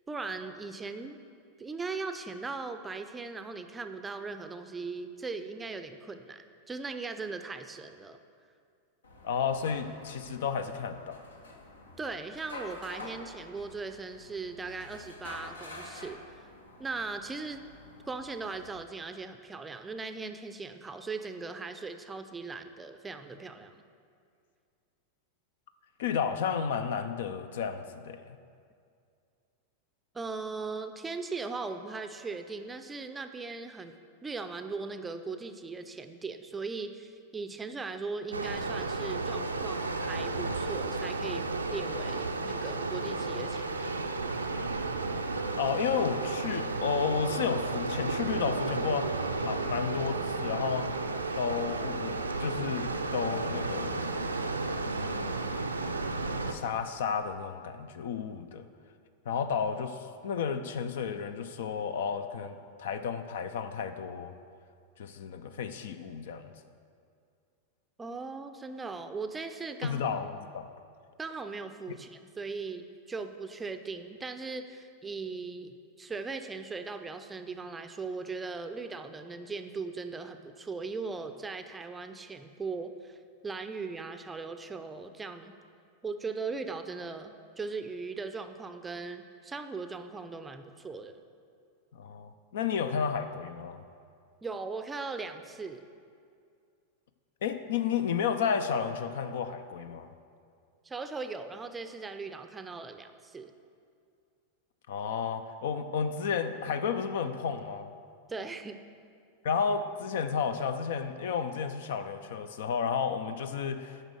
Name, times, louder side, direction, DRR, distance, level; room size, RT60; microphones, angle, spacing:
voice 1, 0.1-1.2 1.6-8.2 12.0-16.2 16.8-17.6 18.1-23.8 30.1-33.9 34.2-44.0 68.0-70.0 71.2-83.2 83.4-85.5 86.0-91.2 94.4-95.8 100.8-103.5 108.3-108.8, right 4 dB, 15° right, 8 dB, 0.5 m, -39 dB
sound 1, 9.0-18.8, left 2 dB, 75° left, 1.0 m, -48 dB
voice 2, 9.2-11.2 26.0-28.3 45.6-50.9 51.4-54.1 54.8-55.5 56.5-58.6 59.3-64.3 65.0-66.5 69.8-70.7 91.9-93.8 97.4-100.1 104.9-107.9 109.4-114.0, left 6 dB, 55° left, 10 dB, 0.5 m, -32 dB
sound 2, 38.3-56.5, right 3 dB, 80° right, 0.5 m, -33 dB
8.9 x 5.5 x 6.3 m, 2.3 s
figure-of-eight pair, 90°, 0 cm